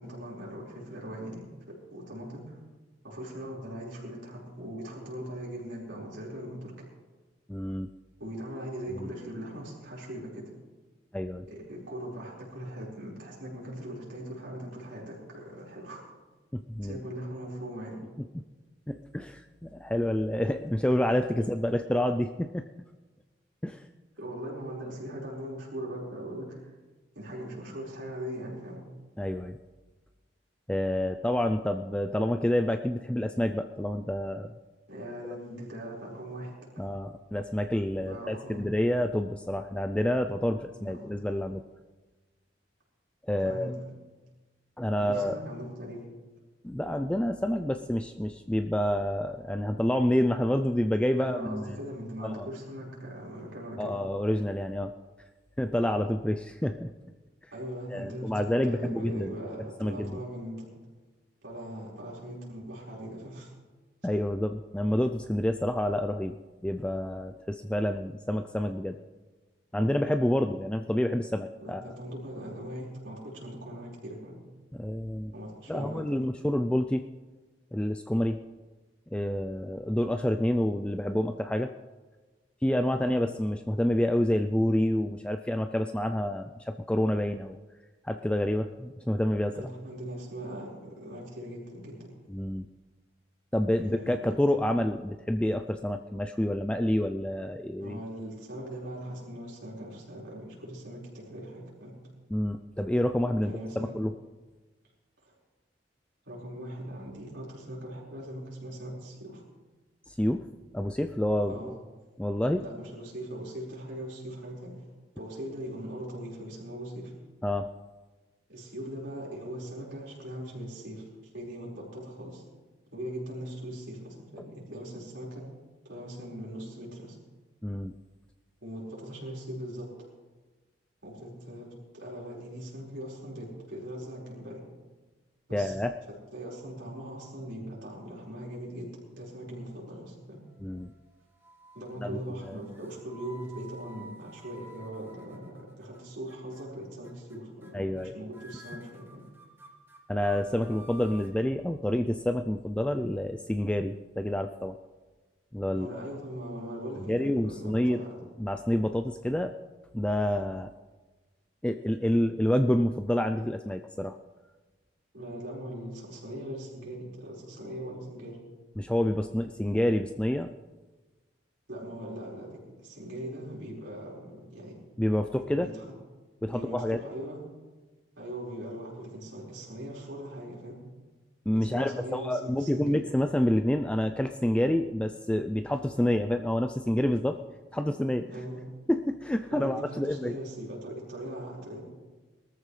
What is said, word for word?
طبعا الربح في الأرواني وطماطم أو فلفل أخضر عادي شوية بيتحط وبيتحط برضه عليها جبنات بقى موتزاريلا وجبنة تركي امم وبيتعمل عادي زي الجلاش اللي باللحمة بس الحشو يبقى كده. ايوه. الكورة بقى هتاكل حياتك تحس إنك ما أكلتش جلاش تاني طول حياتك طول حياتك آه، حلو. سيبك من اللحمة المفرومة يعني. حلوه ال- مش هقول على افتكاسات بقى الاختراعات دي. والله ما عندنا بس في حاجات عندنا مشهورة بقى بقول لك يعني حاجة مش مشهورة بس حاجة عادية يعني فاهم. ايوه ايوه. آه، طبعا. طب طالما كده يبقى اكيد بتحب الاسماك بقى طالما انت. يا لا دي تعالى بقى رقم واحد. آه، الاسماك ال- بتاع اه اسكندريه توب الصراحه، احنا عندنا تعتبر مش اسماك بالنسبه للي عندكم. آه، عندك انا. مفيش سمك عندكم تقريبا. لا عندنا سمك بس مش مش بيبقى، يعني هنطلعه منين؟ ما احنا برضه بيبقى جاي لا بقى ما من. قصدي كده ما انت ما عندكوش اه سمك آه، من مكان لمكان. اه اوريجينال يعني اه. طالع على طول فريش. ايوه احنا عندنا ومع ذلك السمك بحبه تقريبا جدا، بحب بيبقى السمك اه جدا. طالع من طالع طالع فاهم من البحر علينا فاهم. ايوه بالظبط، لما دقته في اسكندريه الصراحه لا رهيب، بيبقى تحس فعلا سمك سمك بجد. عندنا بحبه برضه، يعني انا في الطبيعي بحب السمك. لا انت انت عندكم انواع انت ما اعتقدش عندكم انواع كتير فاهم. آه، ما اعتقدش لا هو انواع. المشهور البولتي، السكومري، آه، دول اشهر اتنين واللي بحبهم اكتر حاجه. في انواع تانية بس مش مهتم بيها قوي زي البوري، ومش عارف في انواع كده بسمع عنها مش عارف مكرونه باين او حاجات كده غريبه، مش مهتم بيها لا الصراحه. احنا عندنا اسماء انواع كتيرة جدا جدا. مم. طب ب- ب- ك- كطرق عمل بتحبي ايه اكتر؟ سمك مشوي ولا مقلي ولا ايه؟ مع السمك ده بقى على حسب نوع السمكة نفسها بقى مش كل السمك يتاكل أي حاجة فاهم. مم. طب ايه رقم واحد بالنسبه لك يعني في السمك مثلا كله؟ رقم واحد عندي أكتر سمكة بحبها سمكة اسمها سمكة السيوف. سيوف؟ ابو سيف اللي هو. اه والله. لا مش أبو سيف، أبو سيف ده حاجة والسيوف حاجة تانية. أبو سيف ده بيبقى منقاره طويل فبيسموه أبو سيف. اه. السيوف ده بقى إيه، هو السمكة شكلها عامل شبه السيف تلاقي دي متبططة خالص طويلة جدا نفس طول السيف مثلا فاهم يعني تلاقي مثلا السمكة طالعة مثلا من نص متر مثلا مم. ومتبططة شبه السيف بالظبط وبتتقلى بقى دي دي السمكة دي أصلا بت- بتتغذى على الجمبري بس ياه. فتلاقي اصلا طعمها اصلا بيبقى طعم لحمها جامد جدا ده سمكي المفضل اصلا فاهم. مم. ده برضه لا، ده بحر ما بتلاقوش كل يوم وتلاقيه طبعا عشوائي اللي هو انت دخلت السوق حظك لقيت سمك سيوف ايوه مش ايوه. موجود طول السنة مش موجود يعني. انا السمك المفضل بالنسبه لي او طريقه السمك المفضله السنجاري، ده كده عارف طبعا، اللي هو اه ايوه طب ما ما انا بقول لك انت السنجاري ما ما انت وصينيه، مع صينيه بطاطس كده. ده ال ال الوجبه المفضله عندي في الاسماك الصراحه. لا لا ما الصينية غير السنجاري انت قصدك صينية ولا سنجاري. مش هو بيبقى صيني- سنجاري بصينيه؟ لا ما هو لا لا السنجاري ده بيبقى يعني بيبقى مفتوح كده بيتحط ويتحط بيبقى جوه مفتوح حاجات. ايوه. ايوه بيبقى لوحده لكن الصينية الصينية في فرن حاجة فاهم. مش اسمها عارف، بس صينية هو مثلا ممكن يكون ميكس السنجاري. مثلا بين الاثنين. انا اكلت سنجاري بس بيتحط في صينيه، فاهم؟ هو نفس السنجاري بالظبط يتحط في صينيه. ايوه انا ما لا دي اعرفش ده بتتحط ايه في صينية بقى. بس يبقى طريقة الطريقة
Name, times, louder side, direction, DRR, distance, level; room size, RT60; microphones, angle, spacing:
voice 1, 0.0-2.6 3.0-6.7 8.2-10.5 11.5-16.0 16.8-18.0 24.2-26.7 27.1-28.9 34.9-36.9 38.0-38.6 40.7-41.0 43.3-43.7 45.0-46.0 51.2-53.9 57.5-60.7 61.4-63.5 71.6-74.4 75.3-76.0 82.9-83.1 89.5-92.1 93.8-94.4 97.8-102.0 103.4-104.0 105.2-105.3 106.2-109.4 111.5-111.7 112.6-114.9 115.2-117.1 118.5-121.1 121.3-122.4 122.9-125.5 125.8-127.2 128.6-129.9 131.0-134.6 135.5-135.7 136.3-140.4 141.7-149.3 155.7-158.1 165.1-168.4 171.7-174.7 175.3-175.8 176.5-177.4 178.2-180.8 181.5-183.0 188.3-188.6 189.5-191.8, equal, 80° right, -5 dB, 4.9 m, -40 dB
voice 2, 7.5-7.9 8.9-9.1 11.1-11.5 16.5-17.0 18.9-22.6 23.6-23.8 29.2-29.6 30.7-34.5 36.8-41.6 43.3-43.7 44.8-45.3 46.6-51.8 52.4-52.5 53.8-54.9 55.6-56.9 57.9-59.3 59.8-60.2 64.0-66.3 66.6-69.0 69.7-71.9 74.7-75.3 75.7-77.0 77.7-78.4 79.1-81.7 82.6-87.6 88.0-89.7 92.3-92.7 93.5-98.0 102.3-104.1 110.2-110.4 110.7-111.8 112.2-112.6 117.4-117.7 127.6-127.9 135.5-136.0 140.6-140.9 142.0-142.6 147.7-148.1 150.1-154.8 155.5-155.9 157.1-158.0 158.4-159.5 159.9-160.7 161.6-164.2 168.8-170.5 175.0-175.7 176.4-177.0 181.5-187.4 187.7-188.3 188.9-190.4, left 1 dB, 5° left, 7 dB, 0.4 m, -28 dB
sound 1, 140.5-141.1 141.4-141.9 142.7-146.0 146.3-146.6 147.0-147.4 147.6-147.7 148.0-148.1 148.3-151.3, right 1 dB, 10° right, 1.2 m, -51 dB
22.0 x 13.5 x 3.3 m, 1.2 s
head